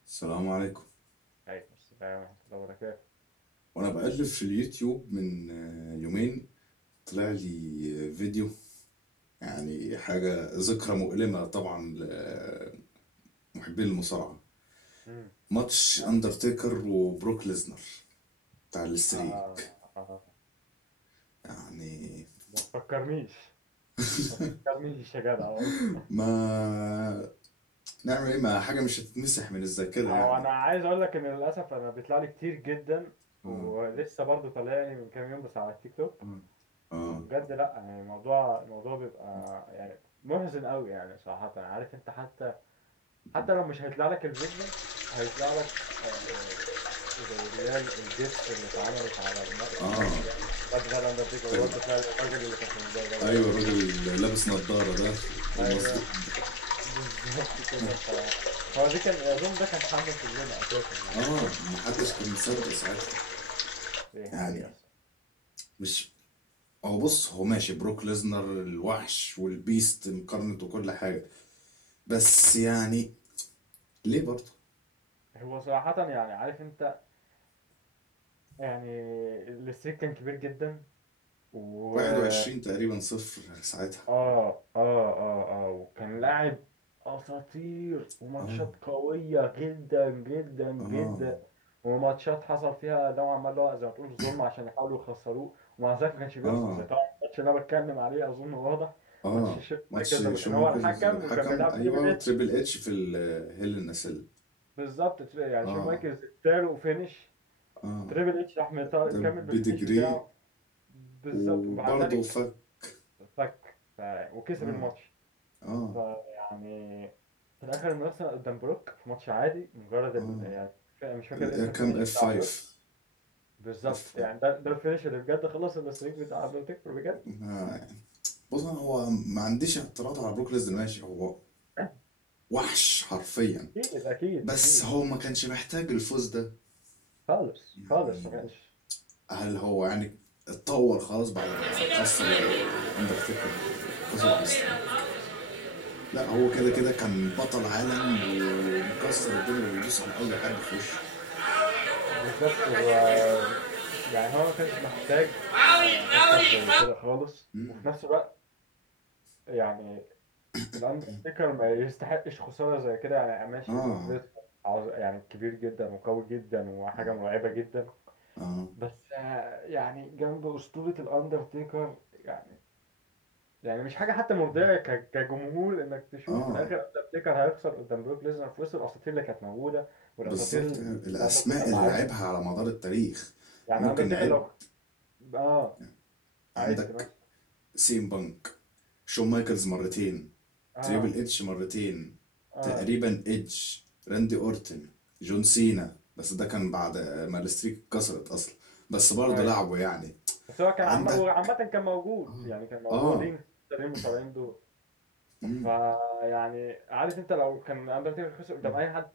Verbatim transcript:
السلام عليكم. عليكم السلام ورحمة الله وبركاته. وانا بقلب في اليوتيوب من آه، يومين طلع لي فيديو، يعني حاجة ذكرى مؤلمة طبعا لمحبين المصارعة. مم. ماتش اندرتيكر وبروك ليزنر بتاع الستريك. آه آه يعني ما تفكرنيش ما تفكرنيش يا جدع والله. ما نعمل ايه، ما حاجة مش هتتمسح من الذاكرة هو أنا يعني. عايز أقول لك إن للأسف أنا بيطلع لي كتير جدا، اه ولسه برضو طالع لي من كام يوم بس على التيك توك. اه اه وبجد لأ، يعني الموضوع الموضوع بيبقى يعني محزن قوي يعني صراحة. عارف أنت، حتى حتى لو مش هيطلع لك الفيديو هيطلع لك آه، زي اللي هي الجيتس اللي اتعملت على الماتش اه ده. بعد بقى الاندرتيكر برضه تلاقي الراجل اللي كان في المدرج ايوه، ده. الراجل اللي لابس نظارة ده ايوه، المصدوق ده. بالظبط كده. ف هو دي كان اظن ده كان حمل كلنا اساسا يعني. اه محدش كان مصدق ساعتها دي حقيقة يعني. الصراحة. مش هو بص، هو ماشي بروك ليزنر الوحش والبيست انكارنت وكل حاجة، بس يعني ليه برضه؟ هو صراحة يعني عارف انت، يعني الستريك كان كبير جدا و واحد وعشرين تقريبا صفر ساعتها. اه اه اه اه وكان لاعب اساطير اه وماتشات قوية جدا جدا اه جدا، وماتشات حصل فيها نوعا ما اللي هو زي ما تقول ظلم عشان يحاولوا يخسروه، ومع ذلك ما كانش بيخسر. زي اه طبعا الماتش اللي انا بتكلم عليه اظن واضح، ماتش اه شيفرد ماتش كده كان شون هو مايكلز الحكم وكان الحكم، بيلعب تريبل ايوه اتش. تريبل اتش في الهيل النسل. بالظبط، يعني شون اه مايكلز اداله فينش، اه تريبل اتش راح مطار- ده كمل بالفينش بيدجري، بتاعه. بالظبط، ومع وبرضه ذلك فك. فك ف... وكسب اه الماتش. اه فيعني في الاخر المنافسه قدام بروك في ماتش عادي مجرد ال... اه يعني فا- مش فاكر اسم كام الفينش اف بتاع بروك. خمسة. بالظبط، اف يعني ده ده الفينش اللي بجد خلص الستريك بتاع اندرتيكر بجد. آه يعني. بص أنا هو ما عنديش اعتراض على بروك ليزنر، ماشي هو وحش حرفيا، اكيد اكيد بس اكيد. هو ما كانش محتاج الفوز ده خالص خالص ما يعني. كانش. هل هو يعني اتطور خلاص بعد ما خسر الاندرتيكر وخسر الستريك؟ لا، هو كده كده كان بطل عالم ومكسر الدنيا وبيدوس على اي حد في وشه. بالظبط. هو يعني هو ما كانش محتاج آه، يخسر زي كده خالص، وفي مم. نفس الوقت يعني الاندرتيكر ما يستحقش خسارة زي كده. يعني ماشي بروك اه ليسنر عظ- يعني كبير جدا وقوي جدا وحاجة مرعبة جدا، اه بس آه، يعني جنب أسطورة الاندرتيكر يعني يعني مش حاجة حتى مرضية ك- كجمهور انك تشوف في اه الاخر اندرتيكر هيخسر قدام بروك ليسنر في وسط الاساطير اللي كانت موجودة والاساطير بالظبط، اللي الاسماء اندرتيكر اللي لعبها. لعبها على مدار التاريخ. يعني ممكن اندرتيكر نعد، لو اه عد عندك مثلا. سيم بانك، شون مايكلز مرتين، اه تريبل اتش مرتين، اه تقريبا ايدج، راندي اورتن، جون سينا، بس ده كان بعد ما الستريك اتكسرت اصلا، بس برضه ايوه، لعبه يعني. بس هو كان عم... هو عندك عامة كان موجود، اه يعني كان اه موجودين المصارعين دول. مم. فيعني عارف انت لو كان اندرتيكر خسر قدام مم. اي حد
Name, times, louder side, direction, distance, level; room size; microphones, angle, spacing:
voice 1, 0.1-0.8 3.7-6.4 7.1-8.5 9.4-12.7 13.5-14.4 15.5-18.0 18.7-19.7 21.4-22.2 22.6-22.7 24.0-24.5 25.6-27.3 28.0-30.4 33.4-33.7 36.2-36.4 36.9-37.2 39.3-39.4 49.8-50.2 51.5-51.7 53.2-55.3 55.5-56.2 57.8-57.9 58.7-58.8 61.1-63.1 64.3-64.6 65.8-66.1 66.8-71.4 72.1-73.1 74.0-74.4 81.9-84.1 86.1-86.2 88.4-88.7 90.8-91.3 94.2-94.4 96.4-96.8 99.2-99.6 99.9-104.2 105.6-106.0 107.8-108.1 109.1-110.2 111.3-112.5 112.8-112.9 114.6-114.9 115.6-116.0 120.2-120.5 121.3-122.6 124.2-124.3 127.2-128.0 128.5-131.4 132.5-133.7 134.4-136.5 137.8-138.3 139.3-140.1 140.5-144.7 146.1-151.0 157.5-157.9 160.5-160.8 161.1-161.2 163.7-164.1 167.0-167.1 168.4-168.7 176.3-176.6 180.2-184.4 186.6-186.9 187.7-188.3 189.1-190.3 190.8-192.1 192.6-193.8 194.1-194.9 195.2-201.2 202.3-202.5 202.9-203.3 203.9-204.2 205.4-205.7 208.6-208.7, right 1 dB, 20° left, 1.3 m, -30 dB
voice 2, 2.0-2.9 15.1-15.3 19.1-19.6 20.0-20.2 22.5-22.6 22.9-23.5 24.7-25.7 30.1-33.1 33.4-36.1 37.0-40.0 40.2-42.5 43.3-44.7 45.1-45.7 46.0-46.6 47.2-50.4 50.7-53.7 54.5-54.6 55.6-56.0 56.8-58.4 58.7-61.5 62.1-62.2 64.1-64.7 75.3-77.0 78.6-80.8 81.5-82.4 84.1-86.6 87.0-91.3 91.8-95.5 95.8-97.1 97.3-98.9 99.3-102.2 104.8-106.2 106.4-107.2 108.1-109.5 110.0-110.2 110.9-112.1 113.4-113.5 114.0-115.1 115.9-117.1 117.6-118.8 119.1-120.7 121.0-122.5 123.6-127.2 131.8-131.9 133.8-134.8 137.3-138.6 146.5-146.8 151.9-153.6 154.0-155.3 155.8-157.4 157.7-158.3 159.5-160.0 160.7-164.2 164.6-167.9 168.8-172.0 172.2-172.4 173.6-176.9 177.1-179.8 180.2-180.8 181.2-182.0 183.7-184.5 185.2-185.7 186.6-187.0 190.7-191.1 192.5-192.8 199.3-199.5 200.6-203.4 203.7-204.5 205.6-209.0, right 1 dB, 40° right, 0.4 m, -31 dB
sound 1, 44.3-64.0, left 4 dB, 65° left, 0.6 m, -35 dB
sound 2, 141.4-156.8, right 4 dB, 85° right, 0.8 m, -28 dB
3.4 x 2.3 x 4.0 m
head